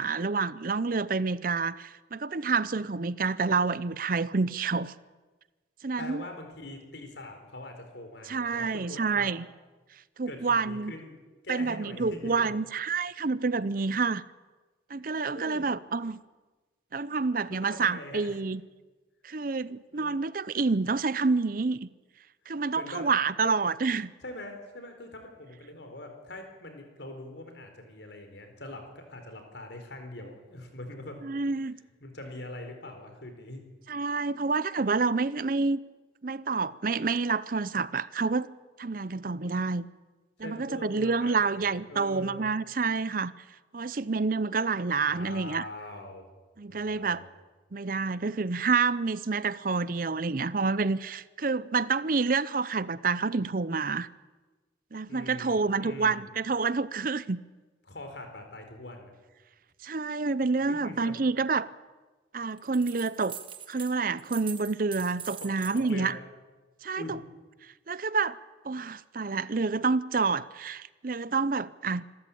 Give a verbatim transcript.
อ่าระหว่างล่องเรือไปอเมริกา มันก็เป็นไทม์โซนของอเมริกาแต่เราอะอยู่ไทยคนเดียว ฉะนั้นแปลว่าบางทีตีสามเขาอาจจะโทรมาใช่ว่าคุณอุ่นใช่ครับทุกเกิดเหวันตุนี้ขึ้นแก้เป็นแบบนี้ให้หน่อย ทุกวันใช่ค่ะมันเป็นแบบนี้ค่ะมันก็เลยก็เลยแบบเออแล้วทำแบบเนี้ยมาสาทำไมมปีอะคือนอนไม่เต็มอิ่มต้องใช้คำนี้คือมันต้องเหมือนแบบผวาตลอด ใช่ไหมใช่ไหมคือถ้าเป็นผมก็นึกออกว่าแบบถ้ามันเรารู้ว่ามันอาจจะมีอะไรอย่างเงี้ยจะหลับก็อาจจะหลับตาได้ข้างเดียวมันก็แบบใช่มันจะมีอะไรหรือเปล่าวะคืนนี้ใช่เพราะว่าถ้าเกิดว่าเราไม่ไม่ไม่ตอบไม่ไม่รับโทรศัพท์อ่ะเขาก็ทำงานกันต่อไม่ได้แล้วใช่มันก็จะเป็นเพราะก็ต้องโทเรื่องราราวใหญ่โตเออมากๆใช่ค่ะเพราะว่าชิปเมนต์หนึ่งมันก็หลายล้านอะไรว้าเงี้ยวมันก็เลยแบบไม่ได้ก็คือห้ามมิสแม้แต่คอเดียวอะไรเงี้ยเพราะมันเป็นคือมันต้องมีเรื่องคอขาดบาดตายเขาถึงโทรมาแล้วอืมันก็โทรมันทุกวันมก็โทรกันทุกคืน คอขาดบาดตายทุกวันอะ ใช่ มันเป็นเรื่องแบบบางทีก็แบบอ่าคนเรือตกเขาเรียกว่าอะไรอะคนบนเรือตกน้ำอย่างเงี้ยตกเรือใช่อุ้ยตกแล้วคือแบบโอ้ตายแล้วเรือก็ต้องจอดเรือก็ต้องแบบอ่ะ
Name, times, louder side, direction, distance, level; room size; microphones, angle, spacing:
voice 1, 0.0-4.9 5.8-6.2 8.3-9.4 10.2-10.9 11.5-14.2 14.9-16.2 16.9-18.6 19.2-21.9 22.5-24.1 31.2-31.8 33.9-35.8 36.2-38.5 38.8-39.9 40.4-43.3 43.7-45.6 46.6-47.2 47.7-54.1 54.9-57.4 59.8-61.7 62.3-63.4 63.7-66.2 66.8-67.2 67.6-68.4 68.6-72.0, right 4 dB, 50° right, 0.6 m, -28 dB
voice 2, 6.0-9.3 10.3-11.2 11.4-12.5 15.3-15.6 17.5-18.3 19.9-20.1 22.7-23.1 24.2-31.2 32.0-33.6 40.4-42.5 45.1-46.3 46.7-47.3 55.1-56.2 57.9-59.1 60.7-61.2 65.4-65.5 65.7-66.1 67.0-67.2, left 1 dB, 70° left, 4.3 m, -43 dB
sound 1, 62.6-63.9 64.2-65.9, right 9 dB, 30° right, 1.5 m, -43 dB
26.0 x 13.5 x 8.6 m
head